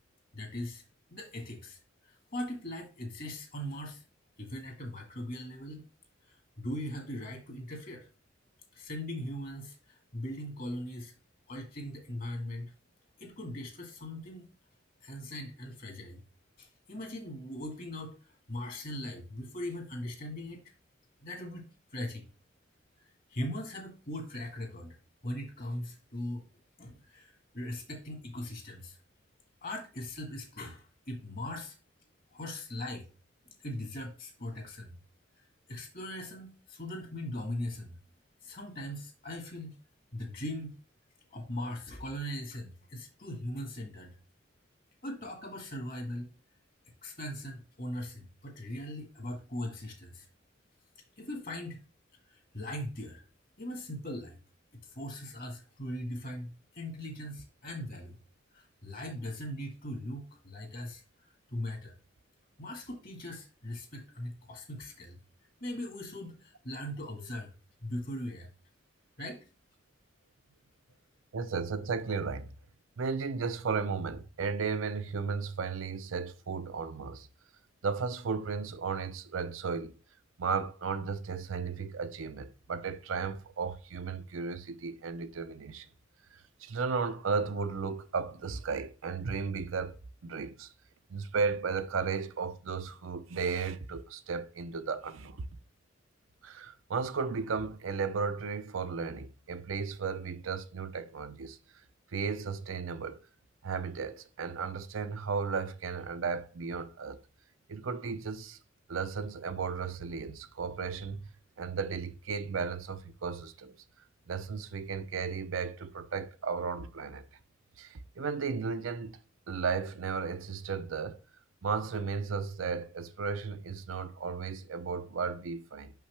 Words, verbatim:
That is the ethics. What if life exists on Mars, even at a microbial level? Do we have the right to interfere? Sending humans, building colonies, altering the environment, it could destroy something ancient and fragile. Imagine wiping out Martian life before even understanding it. That would be tragic. Humans have a poor track record when it comes to respecting ecosystems. Earth itself is poor. If Mars hosts life, it deserves protection. Exploration shouldn't mean domination. Sometimes I feel the dream of Mars colonization is too human centered. We talk about survival, expansion, ownership, but rarely about coexistence. If we find life there, even simple life, it forces us to redefine intelligence and value. Life doesn't need to look like us to matter. Mars could teach us respect on a cosmic scale. Maybe we should learn to observe before we act, right? Yes, that's exactly right. Imagine just for a moment a day when humans finally set foot on Mars. The first footprints on its red soil mark not just a scientific achievement, but a triumph of human curiosity and determination. Children on Earth would look up the sky and dream bigger dreams, inspired by the courage of those who dared to step into the unknown. Mars could become a laboratory for learning, a place where we test new technologies, create sustainable habitats, and understand how life can adapt beyond Earth. It could teach us lessons about resilience, cooperation, and the delicate balance of ecosystems, lessons we can carry back to protect our own planet. Even the intelligent life never existed there. Mars reminds us that exploration is not always about what we find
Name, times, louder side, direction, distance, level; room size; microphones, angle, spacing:
voice 1, 0.3-0.8 1.1-4.0 4.4-5.8 6.3-8.1 8.7-11.1 11.5-12.7 13.2-14.5 15.0-16.2 16.6-20.6 21.2-21.7 21.9-22.3 23.0-25.0 25.2-26.4 26.8-29.0 29.6-31.8 32.3-33.1 33.4-35.0 35.4-38.0 38.4-39.8 40.1-40.8 41.3-44.2 45.0-46.3 47.0-50.3 51.2-51.8 52.2-53.2 53.6-54.4 54.7-58.2 58.5-61.9 62.6-65.2 65.6-67.5 67.8-68.5 69.2-69.5, left 1 dB, 45° left, 1.8 m, -40 dB
voice 2, 71.3-72.5 73.0-77.3 77.8-80.0 80.4-85.9 86.3-90.0 90.2-90.7 91.1-95.4 96.4-101.6 102.1-103.3 103.6-107.2 107.7-108.6 108.9-111.3 111.6-113.8 114.3-117.3 117.8-119.2 119.5-121.2 121.6-125.9, right 5 dB, 90° right, 0.6 m, -34 dB
5.7 x 5.7 x 3.3 m
head